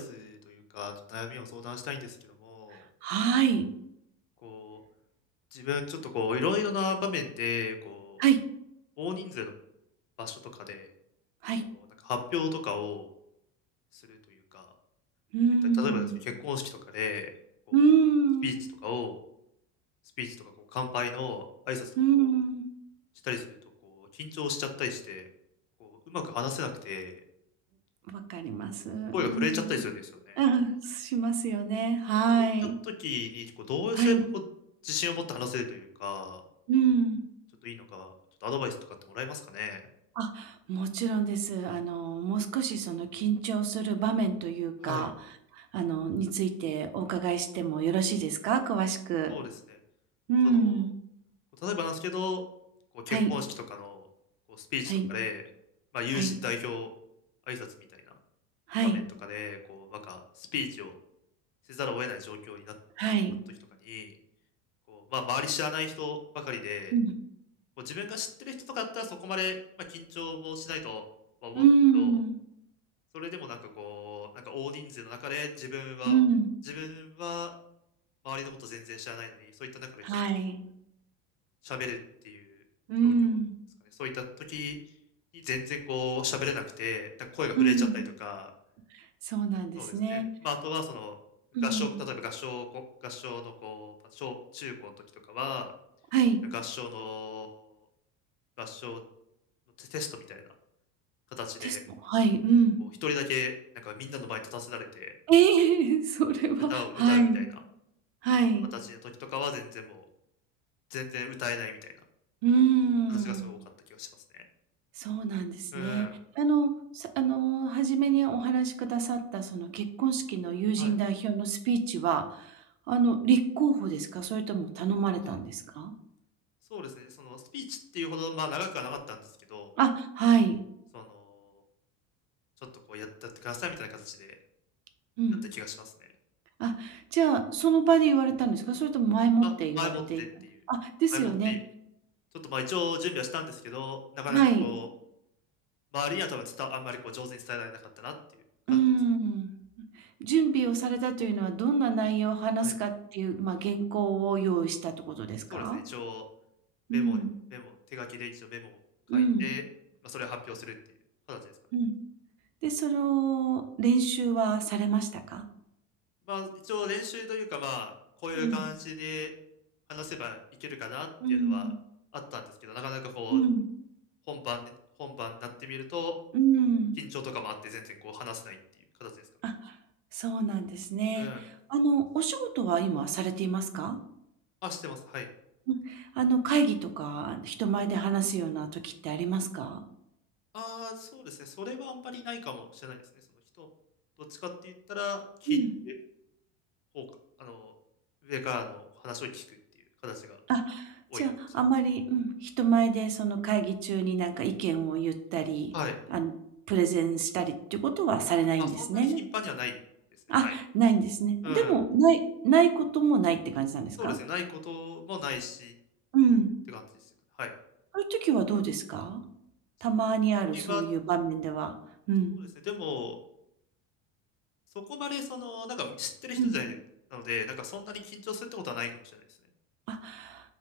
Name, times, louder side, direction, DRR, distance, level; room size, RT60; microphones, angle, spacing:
voice 1, 0.0-2.8 4.4-4.8 5.5-8.2 9.0-9.5 10.2-10.9 11.6-13.1 13.9-14.7 15.7-17.3 18.4-18.5 18.8-19.2 20.2-20.4 20.7-22.3 23.2-23.6 23.8-25.3 25.8-27.2 28.5-30.4 32.4-32.5 32.8-34.4 34.8-36.4 37.6-38.1 38.4-39.8 44.8-45.1 49.3-49.8 50.4-50.8 51.6-52.4 52.9-54.1 54.5-55.4 55.9-56.9 57.5-57.7 57.9-58.0 58.8-61.0 61.7-62.7 63.8-64.1 64.9-66.9 67.8-69.6 69.9-71.0 71.4-71.6 71.9-72.2 73.1-76.2 76.6-77.5 78.2-80.0 81.6-82.0 82.2-82.6 83.0-83.1 84.0-84.8 85.3-88.5 89.8-91.2 91.6-94.9 95.3-95.7 96.5-97.7 98.6-99.0 99.8-100.4 101.3-101.8 103.0-103.6 103.8-105.1 106.7-107.5 108.7-110.0 110.9-111.8 113.1-113.6 114.0-114.1 114.3-114.4 115.7-116.1 120.8-120.9 125.2-125.4 126.7-129.7 130.9-131.6 132.9-134.3 135.5-135.9 139.4-140.6 141.1-141.6 142.4-144.9 145.9-148.1 148.7-148.8 152.6-152.7 155.5-156.2 156.9-157.2 157.5-158.8 159.1-159.6 160.0-160.7 161.3-161.5 166.3-167.9 168.2-169.3 169.9-171.7 172.1-173.4 174.3-174.7 175.0-176.1 177.0-178.6 179.0-179.2 181.2-181.4 184.6-185.3 190.5-193.0 193.6-193.7 194.3-195.6 195.9-196.0 196.9-197.1 197.4-197.7 198.2-199.6 200.0-200.4 201.1-201.2 205.7-206.0 208.6-209.8 210.4-210.5 211.4-211.8 214.0-215.7 216.7-217.1 217.4-217.5 220.5-220.8 222.6-223.2 224.9-226.8 227.1-229.2, left 6 dB, 85° left, 6 dB, 0.6 m, -36 dB
voice 2, 3.0-3.7 8.2-8.4 11.4-11.6 15.3-16.2 17.7-18.6 22.0-22.6 28.1-29.8 30.4-32.7 34.0-34.2 36.7-37.2 40.2-45.1 45.6-49.3 50.3-51.0 53.1-53.3 54.9-55.1 56.1-56.3 58.7-59.0 63.0-63.4 66.9-67.2 71.5-72.4 76.1-76.5 80.0-80.6 82.9-83.5 87.6-88.0 89.2-90.3 91.5-92.0 96.1-96.4 101.6-101.8 102.0-102.8 105.3-107.4 108.2-108.7 112.4-113.5 115.0-116.1 116.4-122.5 122.9-125.9 129.8-130.6 135.2-135.4 136.6-140.2 140.7-141.5 144.3-144.7 148.7-149.5 150.2-155.8 156.9-157.3 159.1-159.5 161.7-161.9 162.6-165.4 168.4-168.6 171.2-171.8 173.3-173.6 176.3-177.0 179.4-179.7 180.1-184.0 185.7-189.8 195.5-195.7 200.5-205.7 206.1-206.3 206.7-209.2 210.3-212.2 212.4-214.2 216.1-216.5 217.9-219.2 219.8-221.7 222.1-222.4 226.4-226.6 229.9-230.4, right 7 dB, 90° right, 8 dB, 0.5 m, -26 dB
3.6 x 2.0 x 2.8 m, 0.77 s
supercardioid pair, 115°, 34 cm